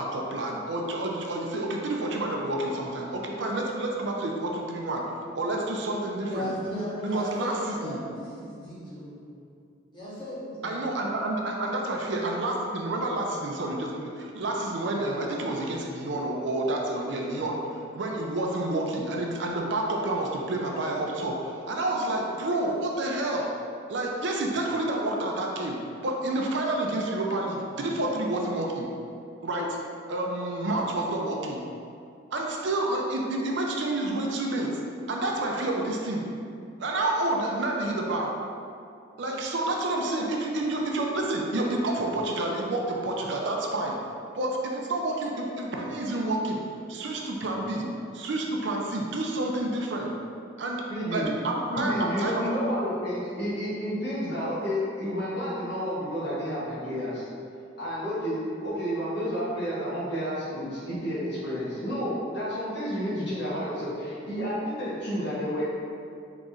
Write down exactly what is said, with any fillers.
backup plan, or, or, or you say, okay, three four three might not be working sometimes. Okay, fine, let's let's go back to a four two three one, or let's do something different. Because last season, I know, and, and, and, and that's my fear. And last, remember last season, sorry, just last season when um, I think it was against Lyon or, or that uh, yeah, Lyon, when it wasn't working, and it, and the backup plan was to play Maguire up top, and I was like, bro, what the hell? Like, yes, it definitely didn't work out that game, but in the final against Europa League, three four three wasn't working, right? Um, Mount was not working, and still, it, it, it makes changes way too late, and that's my fear with this team. And now, oh, now they hit the bar. Like, so that's what I'm saying. If, if, if, if you're, listen, you, you come from Portugal, you worked in Portugal, that's fine. But if it's not working, if, if plan A isn't working, switch to plan B, switch to plan C, do something different. And, like, I'm tired of it. It means that, okay, if my plan did not work because I didn't have my players, and okay, okay, if I'm going to have players, I want players with E P L experience. No, there's some things you need to change about yourself. He admitted too that they were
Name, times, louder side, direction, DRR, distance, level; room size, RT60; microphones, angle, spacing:
voice 1, 0.0-5.0 5.3-6.5 7.1-8.0 10.6-17.5 17.9-23.5 23.9-25.8 26.0-28.9 29.4-29.8 30.1-31.6 32.3-34.7 35.1-36.2 36.8-38.3 39.2-43.9 44.3-46.6 46.9-47.8 48.1-50.1 50.6-50.8 51.1-52.7, right 2 dB, 65° right, 0 dB, 0.5 m, -29 dB
voice 2, 6.3-9.2 9.9-10.9 11.4-12.1, equal, 25° left, -11 dB, 1.3 m, -35 dB
voice 3, 50.9-51.3 51.7-57.3 57.8-65.6, equal, 55° left, -10 dB, 1.4 m, -30 dB
3.8 x 3.0 x 3.7 m, 2.5 s
head